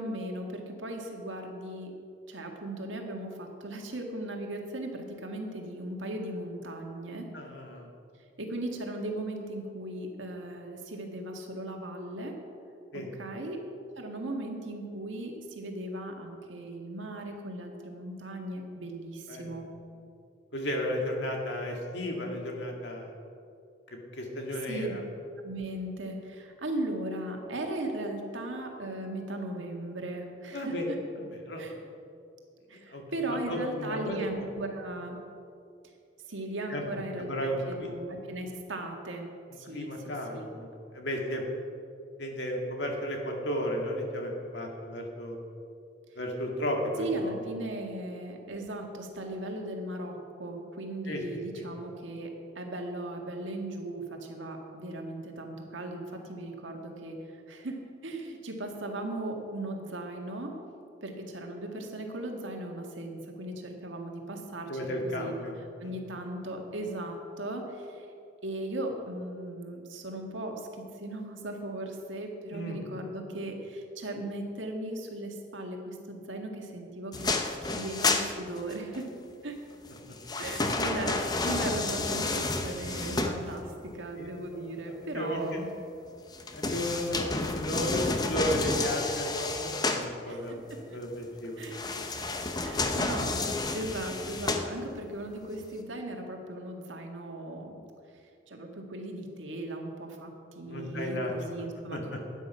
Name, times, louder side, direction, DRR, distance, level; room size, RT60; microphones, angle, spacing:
voice 1, 0.0-1.9 2.3-7.3 8.4-12.4 12.9-13.6 14.0-19.7 24.7-24.9 25.4-31.0 31.6-31.7 32.7-35.2 36.3-39.3 39.6-40.5 47.0-60.5 61.0-65.3 65.8-68.1 68.4-79.1 79.4-79.6 80.4-85.7 90.2-90.6 90.9-91.0 91.6-91.8 92.6-93.4 93.7-97.8 98.5-100.3 100.6-102.2, right 1 dB, 90° right, 2 dB, 1.8 m, -37 dB
voice 2, 7.3-7.9 12.9-13.1 19.3-19.5 20.5-23.1 23.9-25.0 30.5-30.8 31.2-31.6 32.7-34.2 36.7-36.9 37.2-37.9 39.6-40.7 40.9-41.4 42.2-45.4 46.2-47.4 51.1-51.6 64.7-65.5 65.8-65.9 72.5-72.8 83.0-83.1 84.2-84.7 85.1-85.6 86.5-91.7 92.0-92.3 100.7-101.6 101.9-102.2, equal, 70° left, 1 dB, 2.0 m, -34 dB
sound 1, 77.1-79.0 79.9-83.8 86.3-90.1 91.6-95.1 95.6-95.7, left 3 dB, 20° left, 0.7 m, -31 dB
12.5 x 9.2 x 5.6 m, 2.5 s
head